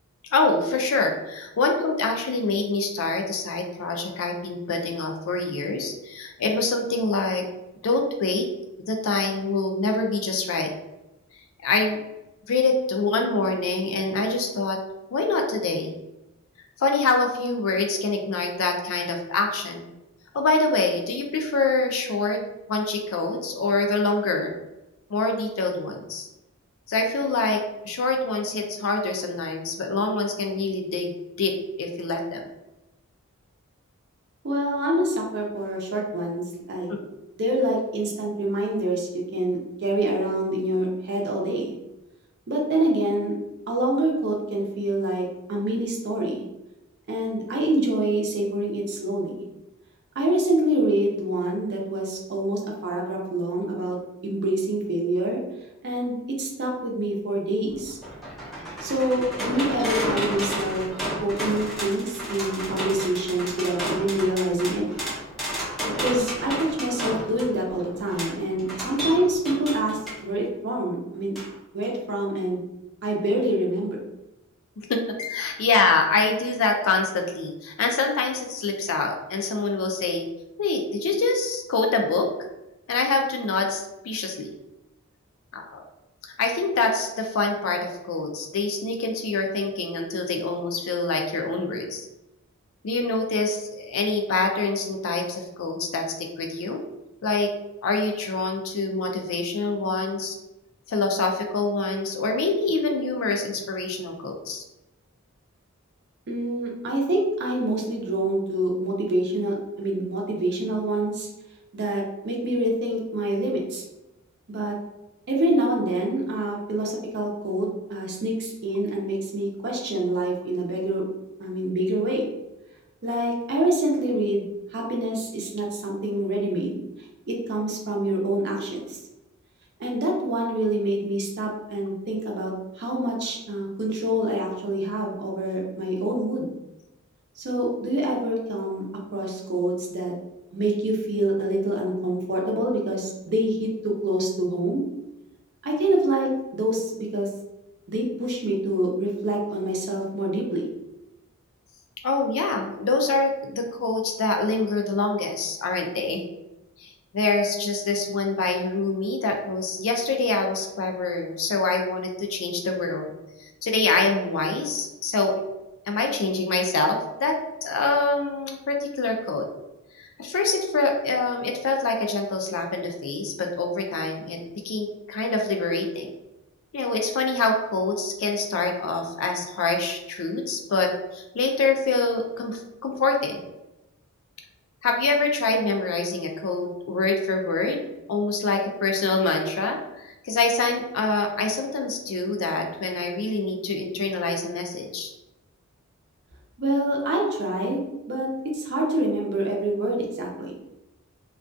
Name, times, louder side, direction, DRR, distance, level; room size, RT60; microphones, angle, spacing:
voice 1, 0.3-7.5 7.8-8.5 8.9-10.7 11.6-12.0 12.5-14.8 15.1-15.9 16.8-19.9 20.3-22.4 22.7-24.5 25.1-26.3 26.9-31.1 31.4-32.5 36.9-37.0 74.8-80.3 80.6-82.3 82.9-84.5 85.5-85.8 86.4-92.1 92.8-96.8 97.2-97.5 97.8-100.3 100.9-104.6 152.0-156.2 156.8-163.1 163.4-165.4 165.9-169.5 170.0-174.4 174.6-176.1 176.7-183.4 184.8-187.8 188.1-195.1, left 3 dB, 65° left, 4 dB, 0.4 m, -25 dB
voice 2, 34.4-36.9 37.4-41.8 42.5-43.4 43.7-46.4 47.1-49.4 50.2-54.0 54.2-55.4 55.8-58.0 58.8-60.8 61.2-64.8 66.0-71.4 71.7-72.6 73.0-74.0 106.3-111.3 111.7-113.8 114.5-114.8 115.3-121.0 121.4-122.2 123.0-124.4 124.7-126.8 127.3-129.0 129.8-136.5 137.4-138.8 139.1-140.1 140.5-143.7 144.0-144.8 145.6-147.3 147.9-150.6 196.6-198.3 198.5-200.5, right 1 dB, 50° right, 0 dB, 0.5 m, -26 dB
sound 1, 57.7-70.2 71.4-71.5 71.8-71.9, equal, ahead, 0.5 m, -31 dB
2.3 x 2.2 x 2.5 m, 0.95 s
head